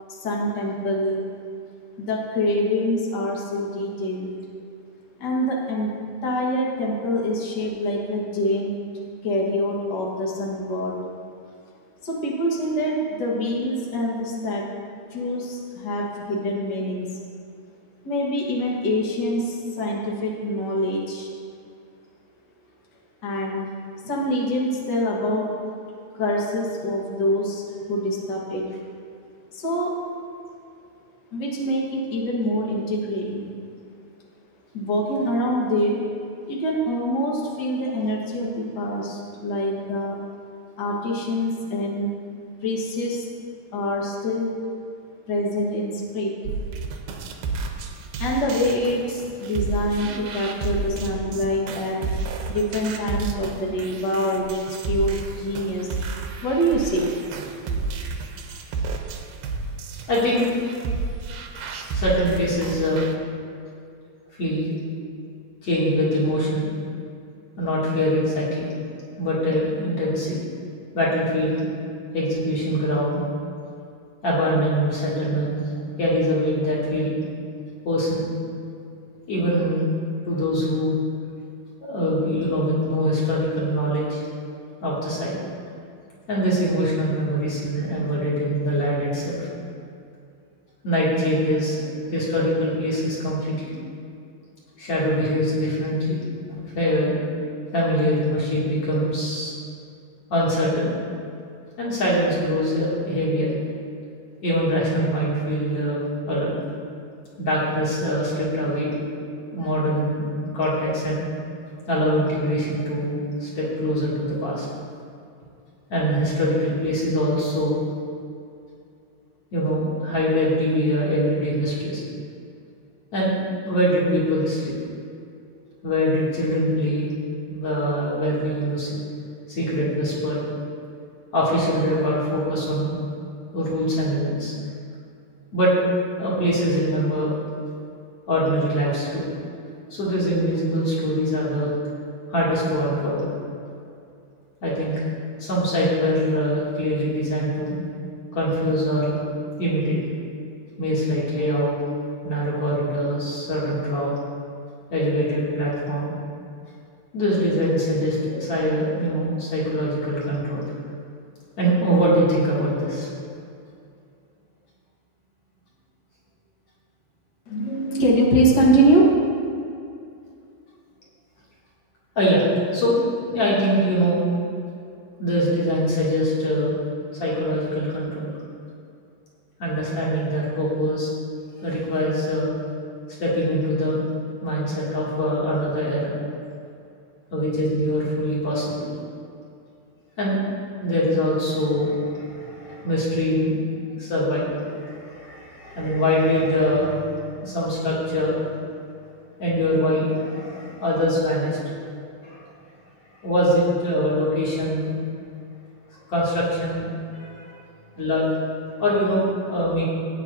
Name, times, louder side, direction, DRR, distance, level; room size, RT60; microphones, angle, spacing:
voice 1, 0.1-1.2 2.0-4.4 5.2-5.9 6.2-8.8 9.2-11.0 12.0-14.6 15.1-17.2 18.0-21.3 23.2-23.7 24.0-25.5 26.2-27.6 27.9-28.7 29.5-29.9 31.3-33.5 34.7-36.0 36.5-40.2 40.8-42.1 42.6-43.3 43.7-44.5 45.3-46.3 48.2-54.6 54.9-55.9 56.4-57.1 167.5-169.1, equal, 75° left, -3 dB, 0.9 m, -24 dB
sound 1, 46.5-63.2, right 4 dB, 80° right, 2.5 m, -31 dB
voice 2, 60.1-60.5 61.9-63.0 64.4-64.7 65.6-66.7 67.6-68.7 69.2-70.4 70.9-71.6 72.1-73.2 74.2-75.7 76.0-77.1 77.8-78.3 79.3-79.8 80.2-80.9 81.8-84.2 84.8-85.4 86.3-89.5 90.8-93.8 94.8-96.2 96.5-97.2 97.7-99.5 100.3-101.0 101.8-103.5 104.4-106.5 107.4-108.9 109.5-110.3 110.5-111.2 111.9-114.7 115.9-117.8 119.5-122.0 123.1-123.4 123.6-124.8 125.8-127.1 127.5-129.0 129.5-130.5 131.3-133.0 133.5-134.5 135.5-135.7 136.2-137.3 138.3-139.2 139.9-141.7 142.3-143.3 144.6-145.1 145.4-147.8 148.3-149.2 149.6-150.0 150.8-151.8 152.2-154.1 154.9-156.2 157.1-160.6 161.6-163.1 172.2-172.5 172.7-174.2 175.2-176.7 177.1-178.3 179.6-181.1 181.6-182.5 183.2-184.0 184.4-186.2 187.3-188.9 190.2-190.4 190.8-193.6 193.9-197.1 197.4-198.4 199.4-201.6 202.2-202.4 203.2-204.9 206.1-206.9 207.1-207.5 208.0-208.2 208.8-209.8, equal, 45° left, -7 dB, 3.0 m, -23 dB
17.0 x 9.2 x 2.7 m, 2.5 s
omnidirectional pair, 4.4 m